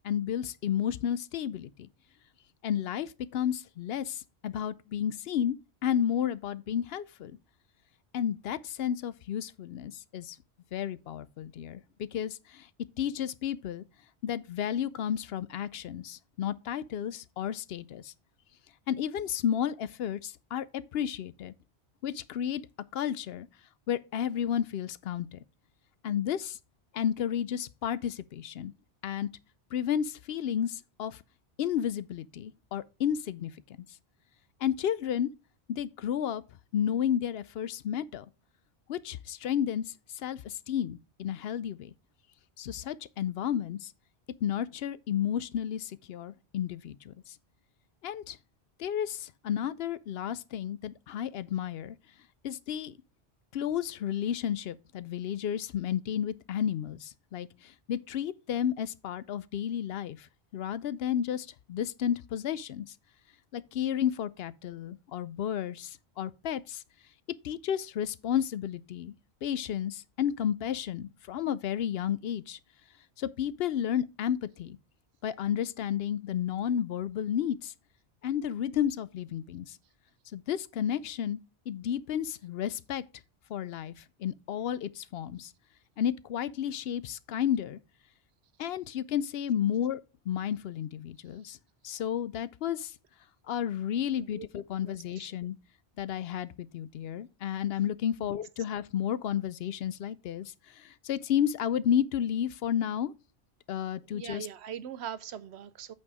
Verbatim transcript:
and builds emotional stability. And life becomes less about being seen and more about being helpful. And that sense of usefulness is very powerful, dear, because it teaches people that value comes from actions, not titles or status. And even small efforts are appreciated, which create a culture where everyone feels counted. And this encourages participation and prevents feelings of invisibility or insignificance. And children, they grow up knowing their efforts matter, which strengthens self esteem in a healthy way. So, such environments it nurture emotionally secure individuals. And there is another last thing that I admire is the close relationship that villagers maintain with animals. Like they treat them as part of daily life rather than just distant possessions. Like caring for cattle or birds or pets, it teaches responsibility, patience, and compassion from a very young age. So people learn empathy by understanding the non-verbal needs and the rhythms of living beings. So this connection it deepens respect for life in all its forms, and it quietly shapes kinder and you can say more mindful individuals. So that was a really beautiful conversation that I had with you, dear. And I'm looking forward to have more conversations like this. So it seems I would need to leave for now uh, to Yeah, just, yeah, I do have some work. So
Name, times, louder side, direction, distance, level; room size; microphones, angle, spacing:
voice 1, 0.0-1.9 2.6-5.6 5.8-7.4 8.1-10.4 10.7-12.7 13.0-13.8 14.2-18.1 18.9-21.5 22.0-22.6 22.9-23.5 23.9-25.4 26.0-26.6 26.9-28.7 29.0-29.3 29.7-31.2 31.6-33.5 34.6-35.3 35.7-36.4 36.7-38.3 38.9-41.9 42.6-43.9 44.4-47.4 48.0-48.4 48.8-52.0 52.4-53.0 53.5-60.3 60.5-62.9 63.5-66.8 67.4-69.1 69.4-72.6 73.2-74.8 75.2-77.7 78.2-79.8 80.3-81.4 81.7-83.0 83.5-85.5 86.0-87.8 88.6-90.0 90.3-91.6 91.8-92.9 93.5-95.6 96.0-103.1 103.7-104.5, left 9 dB, 70° left, 0.8 m, -32 dB
voice 2, 94.7-95.3 98.2-98.4 104.1-105.9, right 9 dB, 75° right, 0.9 m, -42 dB
8.5 x 4.6 x 4.8 m
omnidirectional pair, 1.1 m